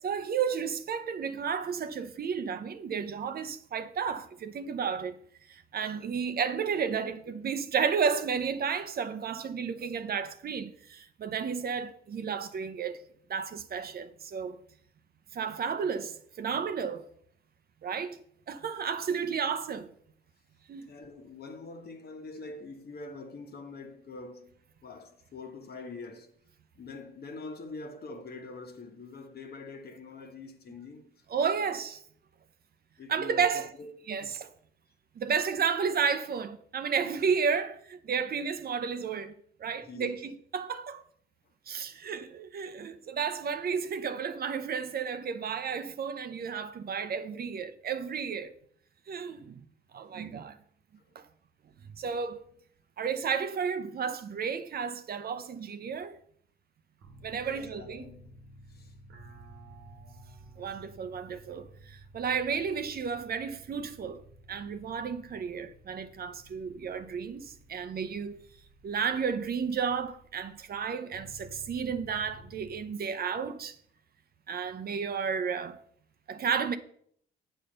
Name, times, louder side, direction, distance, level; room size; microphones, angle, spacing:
voice 1, 0.0-5.2 5.5-13.0 13.3-14.6 15.3-17.0 17.8-18.2 18.5-19.9 20.7-20.9 31.3-32.0 33.1-33.7 34.1-34.5 35.2-41.0 41.7-48.5 49.1-49.6 49.9-50.6 51.1-51.3 51.8-52.4 53.0-56.2 57.2-58.0 60.6-64.2 64.5-68.4 68.8-73.8 74.5-75.8 76.3-76.8, right 6 dB, 50° right, 0.7 m, -32 dB
voice 2, 20.8-24.5 24.8-26.3 26.7-31.1 31.6-31.7 33.0-34.3 39.8-40.3 41.9-42.0 57.5-58.3 58.7-59.0, left 3 dB, 50° left, 1.3 m, -44 dB
sound 1, 57.0-72.8, right 1 dB, 85° right, 1.4 m, -54 dB
9.0 x 4.2 x 6.6 m
cardioid pair, 90°, 20 cm